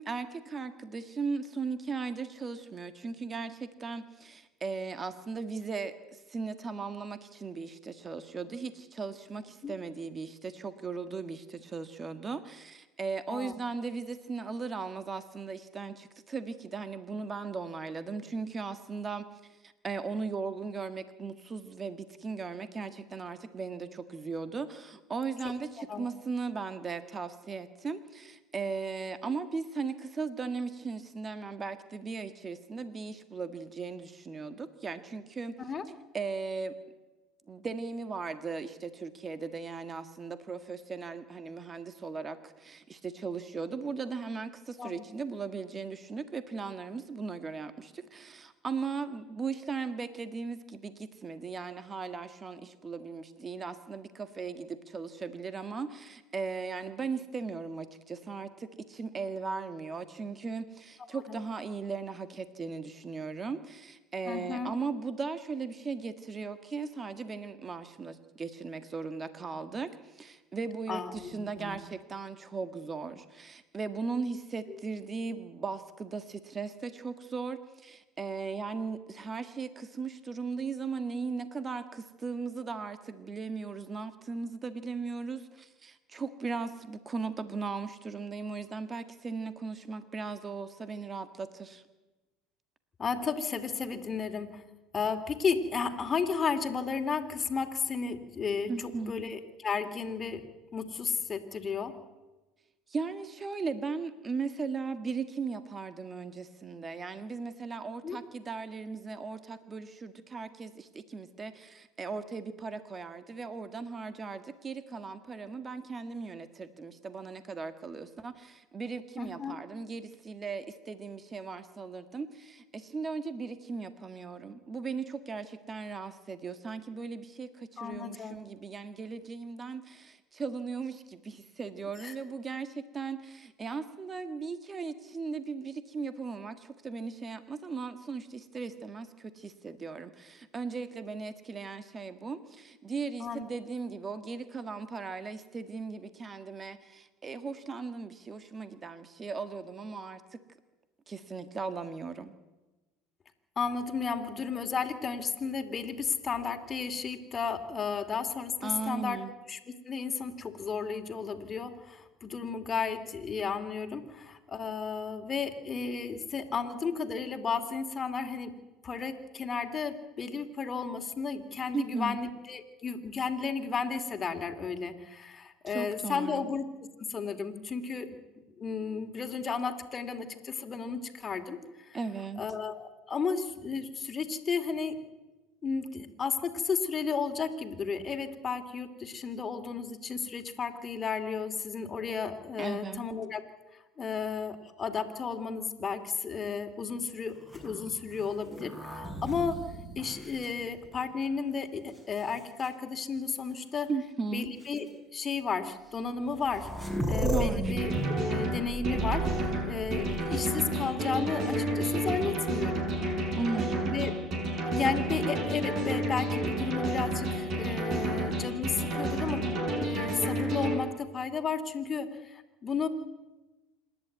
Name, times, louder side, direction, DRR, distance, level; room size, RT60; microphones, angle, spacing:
voice 1, 0.0-19.2 19.6-35.6 36.1-36.7 37.5-91.8 98.7-99.2 102.9-150.4 151.1-152.3 158.6-159.3 171.7-172.2 175.7-176.5 181.9-182.4 192.6-193.0 203.9-204.5 207.2-207.7 213.4-214.0, right 4 dB, 30° right, 11 dB, 1.6 m, -37 dB
voice 2, 64.3-64.7 70.9-71.8 74.7-74.8 93.0-94.6 94.9-100.4 100.7-101.9 108.0-108.2 119.2-119.6 127.8-128.4 132.0-132.1 143.2-143.4 153.6-159.2 159.5-159.6 159.9-168.5 168.8-176.6 177.0-178.1 178.6-182.0 182.4-184.9 185.6-193.4 194.0-197.4 197.6-199.6 200.0-203.9 204.3-204.9 205.1-206.7 207.1-212.9 213.9-214.1 214.7-219.5 219.8-222.9, left 5 dB, 30° left, 6 dB, 2.7 m, -33 dB
sound 1, 197.4-201.3 202.0-202.7 203.8-203.9 204.6-204.8 205.9-206.0 206.2-210.7 212.6-213.3, right 1 dB, 15° right, 5.7 m, -35 dB
sound 2, 207.8-220.7, right 1 dB, 50° right, 6.6 m, -31 dB
26.5 x 11.5 x 9.3 m, 1.1 s
supercardioid pair, 90°, 0 cm